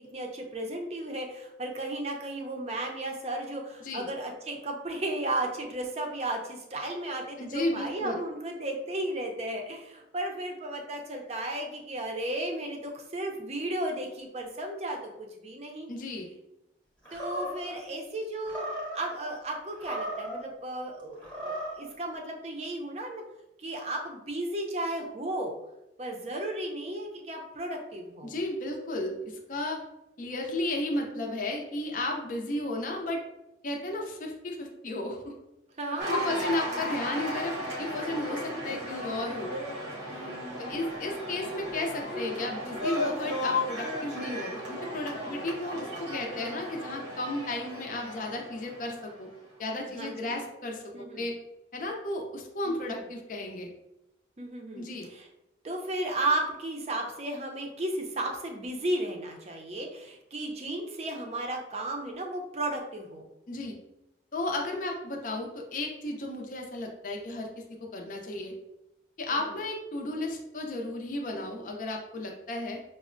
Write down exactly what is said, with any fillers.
इतने अच्छे प्रेजेंटिव है, पर कहीं न कहीं वो मैम या सर जो जी। अगर अच्छे कपड़े या अच्छे ड्रेसअप या अच्छी स्टाइल में आते थे तो जी, भाई हम बिल्कुल। उनको देखते ही रहते हैं। पर फिर पता चलता है कि, कि अरे मैंने तो सिर्फ वीडियो देखी पर समझा तो कुछ भी नहीं। जी। तो फिर ऐसी जो आप अ, आपको क्या लगता है मतलब अ, इसका मतलब तो यही हुआ ना ना कि आप बिज़ी चाहे हो, पर ज़रूरी नहीं है कि, कि आप प्रोडक्टिव हो। जी, बिल्कुल, इसका क्लियरली यही मतलब है कि आप बिज़ी हो ना, बट कहते हैं ना फ़िफ़्टी फ़िफ़्टी हो। फ़िफ़्टी परसेंट आपका ध्यान इधर है, फ़िफ़्टी परसेंट हो सकता है कहीं और हो। तो इस इस केस में कह सकते हैं कि आप बिज़ी हो बट आप प्रोडक्टिव नहीं हो। क्योंकि प्रोडक्टिविटी तो उसको कहते हैं ना कि जहाँ कम टाइम में आप ज़्यादा चीज़ें कर सको, ज़्यादा हाँ चीज़ें जी। ग्रैस्प कर सको हुँ, अपने, हुँ। है ना? तो उसको हम प्रोडक्टिव कहेंगे। हुँ, हुँ, हुँ। जी। तो फिर आपके हिसाब से हमें किस हिसाब से बिज़ी रहना चाहिए कि जिनसे हमारा काम है ना वो प्रोडक्टिव हो? जी। तो अगर मैं आपको बताऊँ तो एक चीज़ जो मुझे ऐसा लगता है कि हर किसी को करना चाहिए, कि हुँ, आप हुँ। ना एक टू डू लिस्ट तो ज़रूर ही बनाओ अगर आपको लगता है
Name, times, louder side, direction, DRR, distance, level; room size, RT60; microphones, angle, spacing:
voice 1, 0.1-15.9 17.1-18.6 18.9-23.2 23.6-25.5 26.0-28.3 35.8-36.5 40.1-40.9 49.9-50.4 50.9-51.2 52.7-53.0 54.4-54.9 55.1-55.3 55.6-63.2 69.3-69.4, right 1 dB, 35° right, 2 dB, 0.5 m, -34 dB
voice 2, 7.4-8.2 15.9-16.3 28.2-29.8 30.2-33.2 33.6-35.3 35.9-39.5 40.6-49.3 49.6-51.4 51.7-53.7 54.7-55.1 63.5-63.8 64.3-68.5 69.2-72.8, left 2 dB, 45° left, 1 dB, 0.5 m, -34 dB
Animal, 17.0-17.8 18.4-19.1 19.7-20.5 21.2-21.8, right 1 dB, 5° left, 0.9 m, -36 dB
Cheering / Applause, 36.0-49.4, left 1 dB, 90° right, 0.8 m, -35 dB
5.1 x 2.0 x 2.4 m, 0.92 s
head